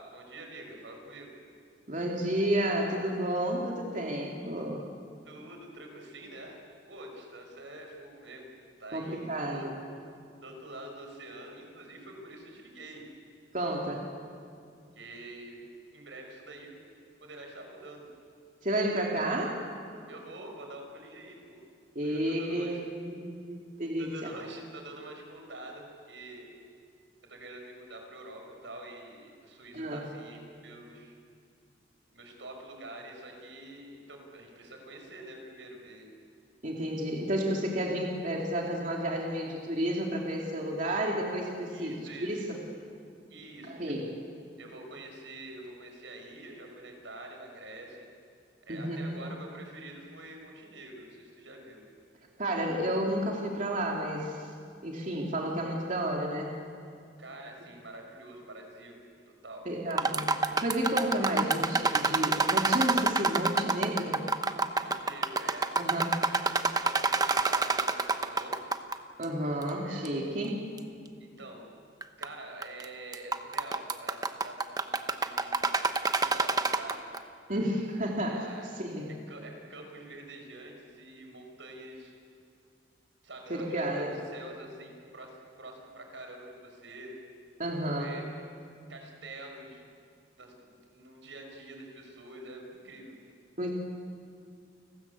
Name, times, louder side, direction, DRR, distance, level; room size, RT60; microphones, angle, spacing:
voice 1, 0.0-1.3 5.2-8.5 8.8-9.7 10.4-13.1 15.0-15.6 15.9-16.7 17.2-18.1 20.1-21.6 22.0-22.8 24.0-26.5 27.2-31.2 32.1-36.1 41.6-42.4 43.3-44.2 44.6-48.1 48.6-51.8 57.2-58.9 59.3-59.7 60.4-60.5 61.1-61.4 64.8-65.7 66.3-68.6 69.8-70.1 71.2-71.6 72.2-75.7 76.2-77.0 78.3-78.7 79.3-82.1 83.2-87.1 88.0-88.2 88.9-89.9 90.4-93.2, right 2 dB, 90° right, 2 dB, 5.8 m, -46 dB
voice 2, 1.9-4.8 8.9-9.8 13.5-14.1 18.6-19.6 21.9-24.3 29.7-30.0 36.6-42.6 43.6-44.1 48.7-49.2 52.4-54.5 54.8-56.5 59.6-64.2 65.7-66.2 69.2-70.6 77.5-78.4 78.8-79.1 83.5-84.2 87.6-88.1 93.6-93.7, right 1 dB, 45° right, -1 dB, 2.8 m, -31 dB
sound 1, 59.9-68.9 69.2-69.3 70.0-70.1 70.8-70.9 72.0-72.3 72.6-72.8 73.1-77.2, right 3 dB, 20° right, 1.0 m, -27 dB
30.0 x 20.0 x 8.5 m, 2.3 s
head